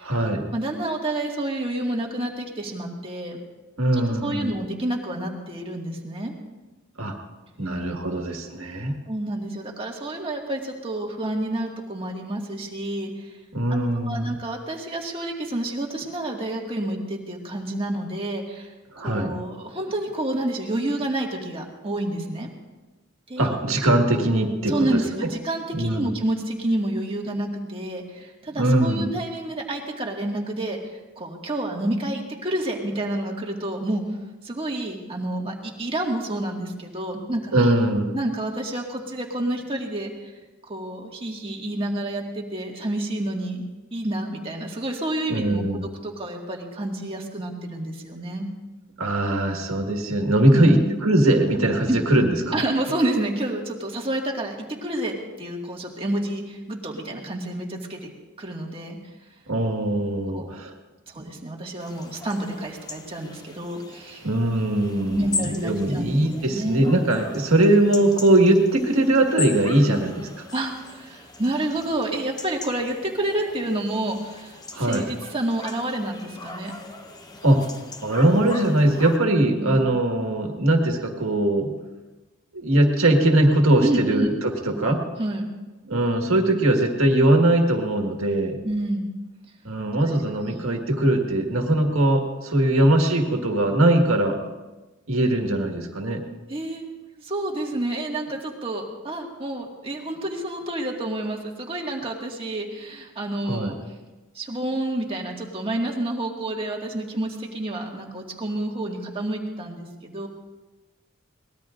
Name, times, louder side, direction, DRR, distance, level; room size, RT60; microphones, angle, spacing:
voice 1, 0.0-0.4 3.8-4.5 7.0-7.2 7.6-9.0 13.5-14.4 18.9-19.3 23.4-25.3 25.7-26.1 28.6-29.1 37.5-38.1 45.3-45.9 49.0-52.6 59.5-60.7 61.2-61.3 64.2-70.1 74.7-75.1 77.4-77.6 78.0-81.7 82.5-85.0 85.9-88.6 89.6-94.4 95.1-96.2 103.5-103.7, right 1 dB, 75° right, 2 dB, 1.8 m, -21 dB
voice 2, 0.5-3.4 4.2-6.3 7.6-8.0 9.1-13.4 14.0-18.7 19.0-22.5 23.3-23.6 24.7-34.0 34.4-37.7 38.1-40.3 40.7-43.6 43.9-48.5 50.5-50.9 51.9-52.0 52.5-54.6 54.8-58.1 58.4-59.0 60.3-60.6 61.1-64.3 65.1-66.9 69.9-70.0 70.5-76.7 79.6-79.8 83.8-84.4 85.2-85.5 88.6-89.1 90.4-90.6 92.7-92.9 96.5-96.9 97.2-103.8 104.3-110.3, right 1 dB, 25° right, 0 dB, 1.9 m, -29 dB
sound 1, 61.8-79.2, left 3 dB, 20° left, 0.9 m, -39 dB
23.0 x 19.0 x 2.6 m, 1.2 s
head